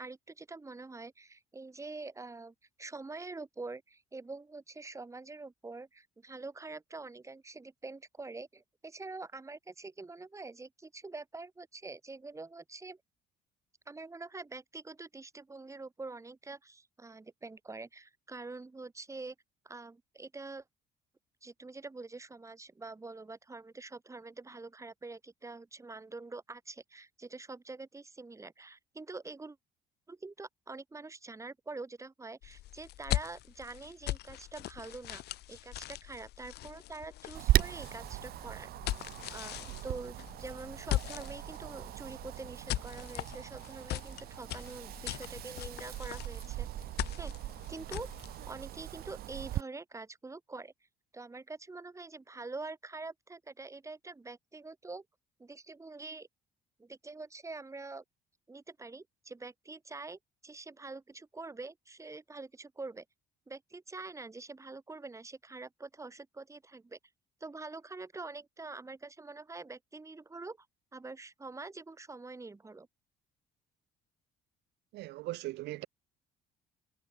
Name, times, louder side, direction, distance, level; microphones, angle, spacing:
voice 1, 0.0-13.0 13.9-19.4 19.7-20.6 21.4-29.6 30.1-35.2 35.5-38.7 39.3-46.7 47.2-47.3 47.7-48.1 48.5-50.7 51.1-55.1 55.4-56.3 56.8-58.0 58.5-63.0 63.5-67.0 67.4-70.6 70.9-72.9, right 3 dB, 15° right, 5.2 m, -45 dB
sound 1, 32.4-48.5, left 15 dB, 75° left, 2.5 m, -40 dB
Wind, 37.3-49.6, right 14 dB, 65° right, 0.9 m, -38 dB
voice 2, 74.9-75.9, right 18 dB, 85° right, 2.7 m, -39 dB
cardioid pair, 110°, 17 cm